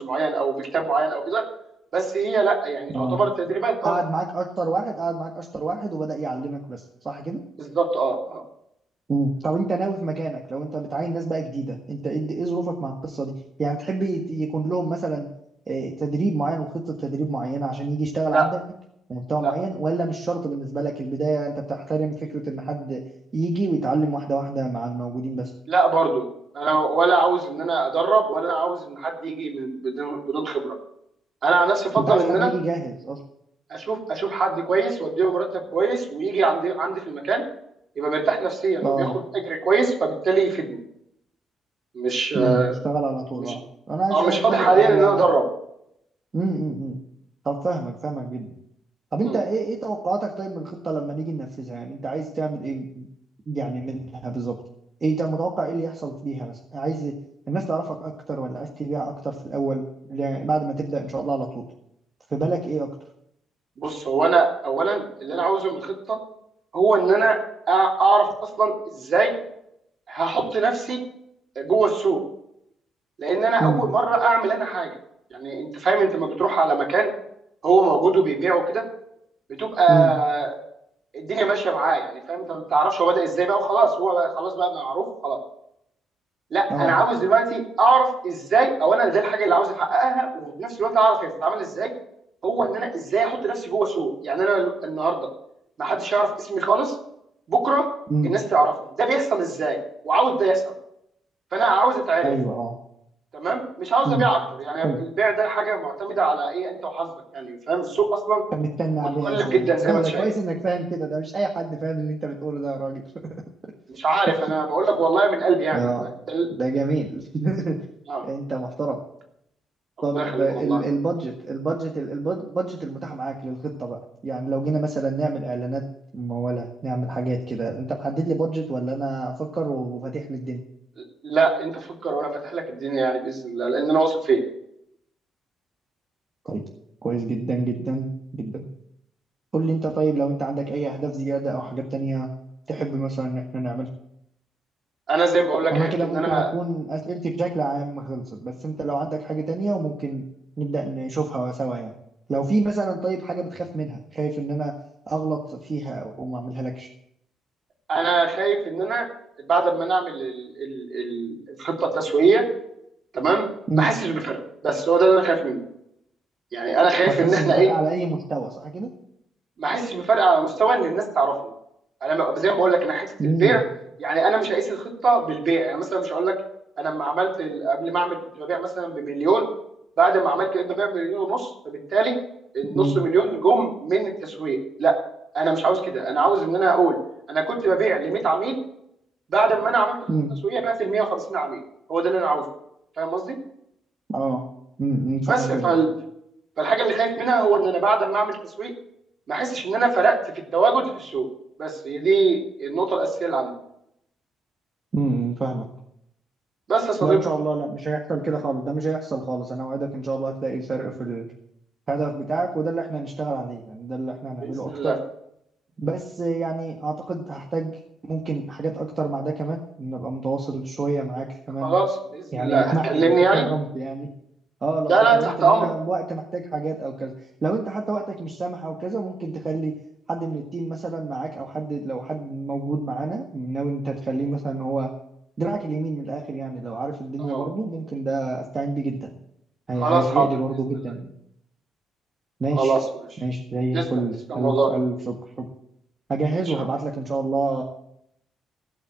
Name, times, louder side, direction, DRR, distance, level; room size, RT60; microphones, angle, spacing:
voice 1, 0.0-1.4 1.9-3.9 7.6-8.4 18.3-18.4 19.4-19.5 25.7-26.3 26.5-30.7 31.4-32.5 33.7-37.4 38.0-40.8 41.9-42.7 43.4-43.5 44.1-45.4 49.2-49.4 63.8-66.2 66.7-67.4 67.7-69.3 70.1-71.0 71.5-72.2 73.2-74.9 75.3-77.1 77.6-78.8 79.5-80.6 81.1-85.4 86.5-91.9 92.4-95.3 95.8-96.9 97.5-97.9 98.2-99.8 100.0-100.7 101.5-102.3 103.3-108.4 109.2-110.3 113.9-115.9 116.3-116.5 118.1-118.3 120.1-120.8 131.2-134.4 145.1-146.5 157.9-159.1 159.5-162.5 163.1-163.5 163.7-164.4 164.6-165.6 166.5-167.7 169.6-171.5 172.0-173.6 174.0-176.3 176.8-179.4 180.0-182.2 182.5-185.0 185.3-187.0 187.3-188.6 189.3-190.0 190.4-191.6 191.9-192.4 193.0-193.3 195.3-195.9 196.6-198.7 199.3-200.2 200.5-201.3 201.6-203.5 206.7-207.2 214.4-215.0 221.6-223.5 224.9-225.7 237.2-237.5 239.8-240.3 242.6-242.8 243.7-243.8 244.3-244.7, right 4 dB, 55° right, 1 dB, 3.1 m, -22 dB
voice 2, 3.8-7.4 9.1-13.3 13.6-15.3 15.7-18.6 19.1-23.0 23.3-25.5 32.0-33.2 38.8-39.1 42.3-45.2 46.3-47.0 47.4-48.5 49.1-53.1 53.5-54.5 55.0-57.1 57.5-61.6 62.3-62.9 73.6-73.8 79.9-80.1 86.7-86.9 98.1-98.3 102.2-102.7 104.0-104.3 104.8-105.0 108.5-113.4 114.3-114.4 115.7-116.0 116.5-117.8 118.2-119.0 120.0-125.8 126.1-130.6 136.4-136.6 137.0-138.1 138.3-138.6 139.5-142.3 142.7-143.9 145.7-150.2 150.6-151.9 152.3-154.8 155.1-156.9 163.7-163.9 167.1-168.9 173.2-173.6 182.7-183.0 190.1-190.3 194.1-194.4 194.8-195.8 204.9-205.7 207.0-211.2 211.9-215.0 215.8-217.7 218.1-221.8 222.3-224.1 224.6-227.1 227.4-229.8 230.1-234.9 235.4-239.1 239.7-241.1 242.4-242.7 243.2-245.5 246.1-247.6, right 3 dB, 40° right, 0 dB, 1.6 m, -27 dB
16.0 x 5.5 x 7.6 m, 0.74 s
cardioid pair, 90°, 0 cm